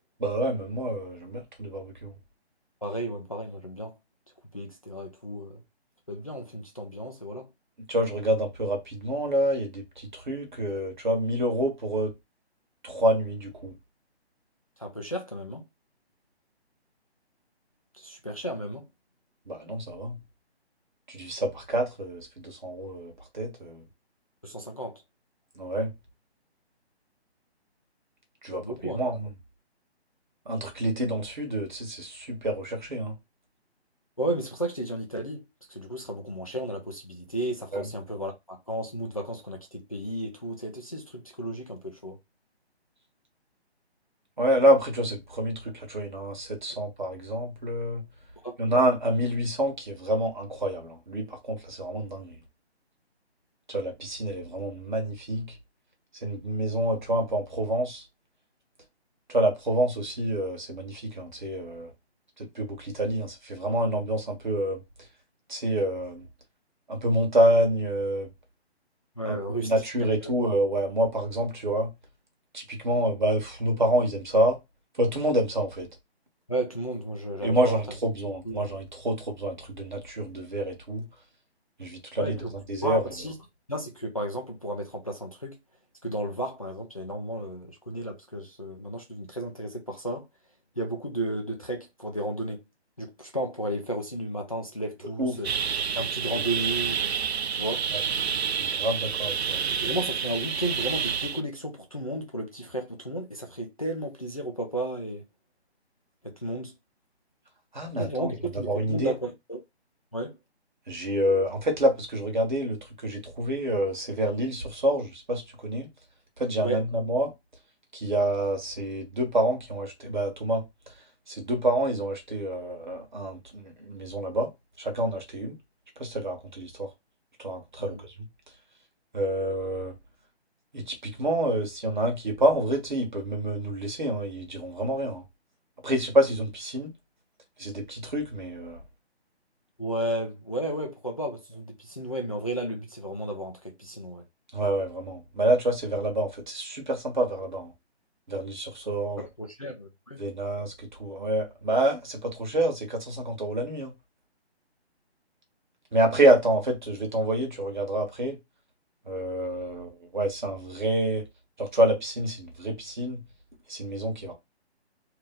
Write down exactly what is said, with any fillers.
Bah ouais, même moi, euh, j'aime bien le truc de barbecue. Pareil, ouais, pareil, moi j'aime bien. C'est coupé, et cetera et tout. euh, Ça peut être bien, on fait une petite ambiance et voilà. Tu vois, je regarde un peu rapidement là, il y a des petits trucs, euh, tu vois, mille euros pour euh, trois nuits du coup. C'est un peu cher quand même, hein. C'est super cher même, hein. Bah non, ça va. Tu divises ça par quatre, ça fait deux cents euros euh, par tête. euh. Deux cent cinquante. Ouais, tu vas C'est pas beaucoup, payer hein. moins, hein. Un truc l'été dans le sud, euh, tu sais, c'est super recherché, hein. Ouais, ouais, mais c'est pour ça que je t'ai dit en Italie. Parce que du coup, ce sera beaucoup moins cher, on a la possibilité. Ça fera Ouais. aussi un peu, voilà, vacances, mood vacances qu'on a quitté le pays et tout. C'est aussi ce truc psychologique un peu, tu vois. Ouais, là après, tu vois, c'est le premier truc. Là, tu vois, il y en a un à sept cents par exemple. euh, Ouais. Il y en a un à mille huit cents qui est vraiment incroyable, hein. Lui, par contre, là, c'est vraiment dingue. Tu vois, la piscine, elle est vraiment magnifique. C'est une maison, tu vois, un peu en Provence. Tu vois, la Provence aussi, euh, c'est magnifique, hein, tu sais, euh, c'est peut-être plus beau que l'Italie, hein. Ça fait vraiment une ambiance un peu, euh, tu sais, euh, un peu montagne, euh, Ouais, un peu rustique. nature et tout. euh, ouais, moi, par exemple, tu vois, typiquement, euh, bah, pff, nos parents, ils aiment ça. Enfin, tout le monde aime ça, en fait. Ouais, tout le monde, moi je- Et j'aimerais moi, bien j'en ai trop partager. besoin. Moi, j'en ai trop, trop besoin. Un truc de nature, de verre et tout. Je vis toute Ouais, l'année de dans un ouf. Ah, désert. euh, aussi, là, c'est que par exemple, on pourra mettre en place un truc. Parce que dans le Var, par exemple, il y a énormément, euh, je connais là, parce que je- maintenant je suis devenu très intéressé par ça. Il y a beaucoup de, de trek pour des randonnées. Je, je sais pas, on pourrait les faire aussi le matin, on se lève de tous, ouf. euh, un petit randonnée, tu vois. Ouais, je suis grave d'accord avec toi. Et vraiment, ça ferait un week-end vraiment de déconnexion pour tout le monde, pour le petit frère, pour tout le monde. Et ça ferait tellement plaisir au papa et à tout le monde. Ah, mais Ça, c'est vraiment attends, je quelque viens chose qui met d'avoir tout une le monde idée. d'accord. Ouais. J'ai, euh, en fait, là, parce que je regardais, le truc que j'ai trouvé, euh, c'est vers l'Île-sur-Sorge, je sais pas si tu connais. En fait, j'ai un Ouais. ami à moi qui a ses deux parents qui ont acheté, bah Thomas, ses deux parents, ils ont acheté euh, un- une maison là-bas. Chacun en a acheté une. Je sais pas si tu avais raconté l'histoire. Je te raconterai à l'occasion. Euh, et typiquement, euh, s'il y en a un qui est pas, en vrai, tu sais, ils peuvent même euh, nous le laisser, hein, ils diront vraiment rien, hein. Après, je sais pas s'ils ont une piscine, c'est des petits trucs, mais euh, Ouais, ouais, ouais, pourquoi pas, parce que ce sont des piscines, ouais, mais en vrai, là, le but, c'est vraiment d'avoir un truc avec piscine, ouais. ouais, ouais, vraiment. Bah là, tu vois, c'est vers là-bas, en fait. C'est super sympa vers là-bas, hein. Vers Pas l'Île-sur-Sorge, trop cher, euh, ouais. Vénasque et tout. Ouais, bah, c'est pas trop cher, c'est quatre cent cinquante euros la nuit, hein. Mais après, attends, en fait, je vais t'envoyer, tu regarderas après. Euh, ouais, c'est un vrai. Genre, tu vois, la piscine, c'est une vraie piscine. Et c'est une maison qui va.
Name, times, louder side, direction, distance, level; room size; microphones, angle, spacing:
voice 1, 0.2-2.1 7.9-12.1 12.8-13.7 19.5-20.2 21.1-23.8 25.6-25.9 28.4-29.3 30.5-33.1 37.7-37.9 44.4-48.0 48.6-52.3 53.7-55.5 56.2-58.0 59.3-61.9 62.4-64.8 65.5-66.3 66.9-68.3 69.2-71.9 72.5-74.6 75.0-75.9 77.4-81.1 81.8-83.0 95.2-95.4 98.6-99.6 107.7-108.3 108.6-109.1 110.9-115.9 116.4-117.3 117.9-120.6 121.3-124.5 124.8-125.6 126.0-126.9 127.4-128.0 129.1-129.9 130.7-135.2 135.8-136.9 137.6-138.8 144.5-147.7 148.3-149.2 150.2-153.9 155.9-158.4 159.1-161.2 161.6-163.2 163.7-164.3, right 1 dB, 45° right, 1.3 m, -27 dB
voice 2, 2.8-3.9 4.5-5.6 6.1-7.5 14.8-15.6 17.9-18.8 24.4-25.0 28.6-29.0 34.2-35.4 35.7-42.2 48.4-48.5 69.2-69.7 70.2-70.3 76.5-77.8 78.4-78.6 82.2-82.5 82.8-83.3 83.7-85.6 86.0-90.2 90.8-92.6 93.0-95.5 96.0-97.1 97.5-97.8 99.7-105.2 106.2-106.7 108.0-109.6 110.1-110.4 116.6-116.8 127.8-128.0 139.8-144.2 149.2-150.2, right 1 dB, 30° left, 0.5 m, -33 dB
sound 1, 95.4-101.4, right 7 dB, 70° right, 0.6 m, -29 dB
3.1 x 2.8 x 3.6 m
hypercardioid pair, 180°, 33 cm